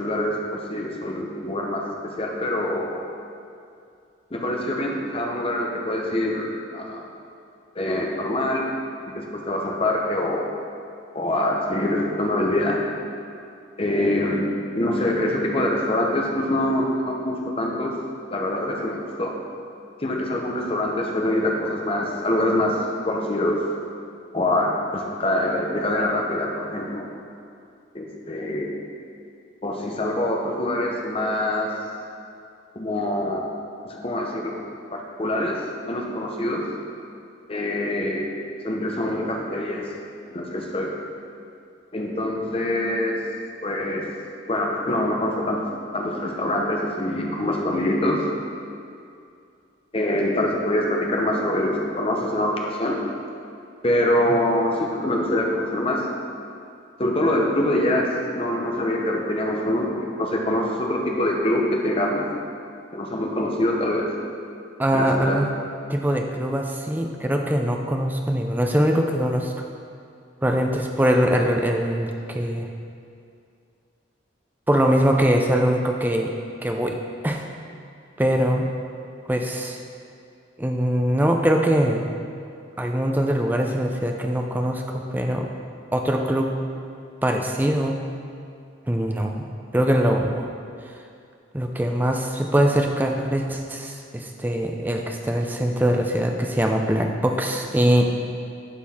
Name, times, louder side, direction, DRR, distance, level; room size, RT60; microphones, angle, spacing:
voice 1, 0.0-3.0 4.3-6.5 6.7-7.0 7.8-8.7 9.1-10.5 11.1-12.8 13.8-14.5 14.7-17.9 18.3-19.4 20.0-22.8 23.1-23.6 24.3-27.1 27.9-28.8 29.6-31.7 32.7-34.6 34.9-36.6 37.5-38.3 38.6-39.9 40.3-40.9 41.9-43.2 43.6-44.0 44.5-45.6 45.9-48.3 49.9-53.0 53.8-56.0 57.0-58.1 58.3-62.2 62.9-64.1 64.9-65.4, left 1 dB, 30° left, 0 dB, 0.8 m, -24 dB
voice 2, 64.8-65.5 65.9-69.6 70.4-72.7 74.7-76.3 76.6-77.0 77.2-77.5 78.2-78.6 79.3-79.8 80.6-82.0 82.8-85.5 85.9-86.5 87.2-88.0 88.9-89.5 89.7-90.5 91.5-98.0, equal, 10° right, 2 dB, 0.4 m, -22 dB
11.5 x 4.4 x 3.6 m, 2.4 s
head